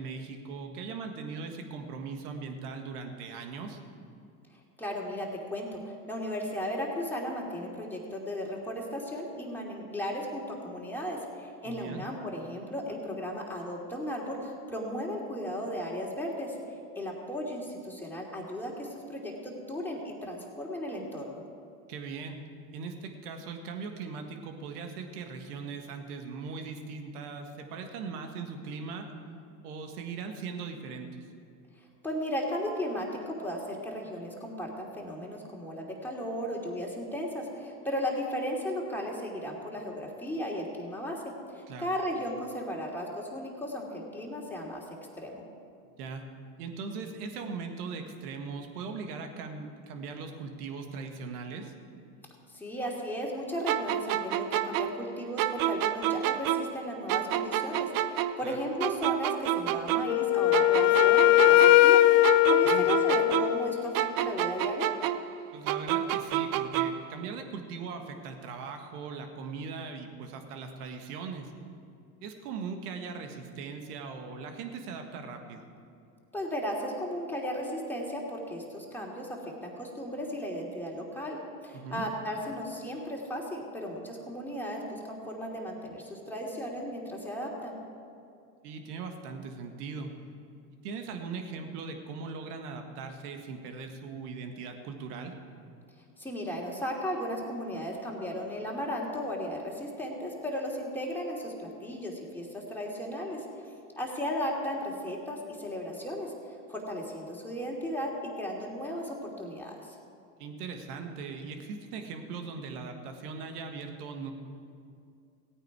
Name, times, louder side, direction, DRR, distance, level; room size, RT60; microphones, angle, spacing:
voice 1, 0.0-3.8 11.6-12.0 21.9-22.4 22.7-29.1 29.6-31.3 41.7-41.9 46.0-46.2 46.6-51.7 58.4-58.6 62.6-62.9 65.5-71.5 72.2-75.6 81.7-82.0 88.6-90.1 90.7-95.3 110.4-114.3, right 5 dB, 75° right, 5 dB, 1.7 m, -39 dB
voice 2, 4.8-16.5 16.9-21.4 32.0-41.2 41.5-44.8 45.2-45.4 52.5-62.0 62.5-64.9 76.3-81.4 81.6-87.7 96.2-103.4 104.0-110.0, equal, 5° left, -3 dB, 2.8 m, -35 dB
sound 1, 53.7-56.8 57.1-60.2 60.5-63.7 63.9-67.1, right 11 dB, 45° right, 0.6 m, -29 dB
Wind instrument woodwind instrument, 60.1-63.9, left 17 dB, 50° left, 0.5 m, -20 dB
17.0 x 9.1 x 4.9 m, 2.4 s
hypercardioid pair, 95°, 47 cm